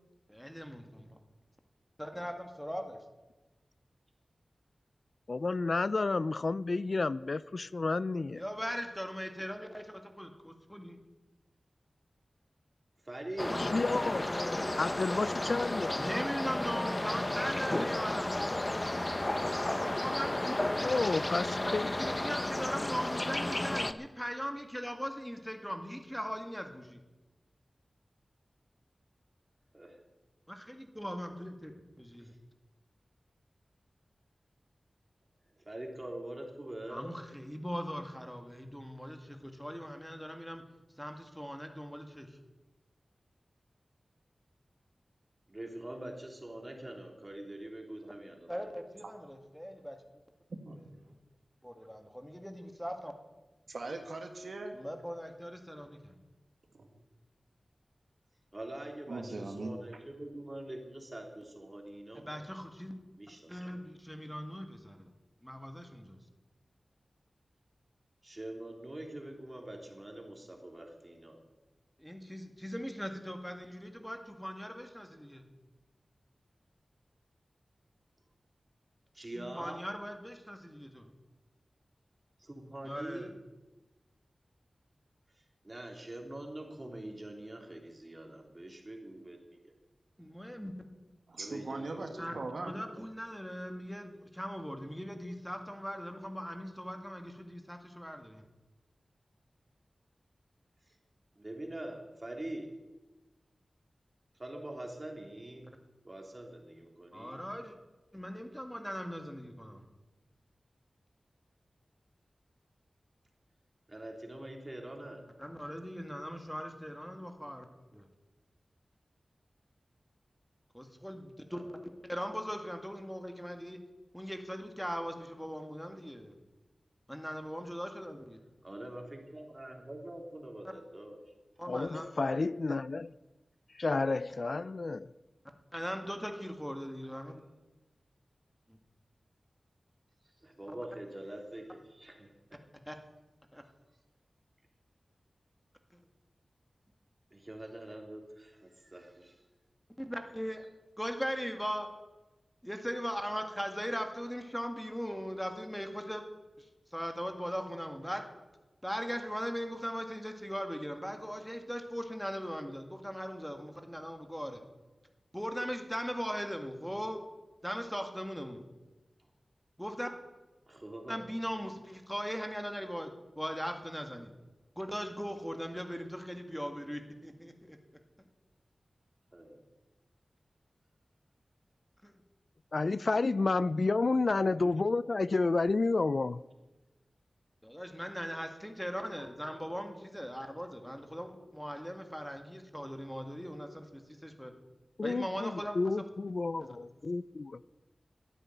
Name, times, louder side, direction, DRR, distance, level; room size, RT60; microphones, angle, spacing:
voice 1, 0.3-1.2 2.0-3.0 8.3-11.0 13.8-14.1 16.0-18.6 19.7-20.6 21.8-27.0 30.5-31.7 32.0-32.3 36.9-40.6 41.0-42.3 48.5-50.0 51.6-53.1 54.8-56.2 62.3-62.9 63.5-65.1 65.4-66.2 72.0-75.5 79.4-81.1 82.8-83.3 90.2-90.7 92.2-92.3 92.6-98.5 107.1-107.8 108.1-109.9 115.4-117.7 117.9-118.1 120.7-121.8 122.1-123.8 124.1-126.3 127.1-128.4 130.6-130.7 131.6-132.1 132.3-132.4 135.7-137.4 138.7-138.8 142.9-143.0 143.5-143.6 150.0-150.6 151.0-151.9 152.6-156.2 156.6-156.7 156.9-158.2 158.8-164.6 165.3-167.2 167.6-168.6 169.8-170.1 171.1-174.3 174.8-177.8 182.0-182.1 187.6-194.5 195.0-195.8 196.6-196.7, equal, 5° left, 5 dB, 2.0 m, -39 dB
voice 2, 5.3-8.4 13.6-14.3 14.8-16.0 20.8-22.1 131.7-133.1 133.7-135.1 182.7-186.4 195.0-197.6, left 3 dB, 65° left, 18 dB, 0.4 m, -30 dB
voice 3, 13.0-13.5 29.7-30.0 35.6-37.1 45.5-48.7 58.5-62.4 63.2-63.7 68.2-71.4 79.1-79.8 82.4-83.3 85.6-89.6 91.3-92.4 92.9-93.0 101.4-102.7 104.4-105.7 106.0-107.5 113.9-115.2 121.5-121.7 128.6-131.2 140.4-142.3 147.3-149.4 170.7-171.2 179.3-179.6, right 1 dB, 35° right, 2 dB, 3.4 m, -44 dB
sound 1, 13.4-23.9, left 1 dB, 30° left, 0.8 m, -33 dB
voice 4, 50.5-51.1 53.7-54.8 56.7-57.0 59.1-59.7 91.3-92.8, right 3 dB, 75° right, 5 dB, 1.8 m, -40 dB
12.5 x 10.0 x 9.1 m, 1.1 s
cardioid pair, 50°, 0 cm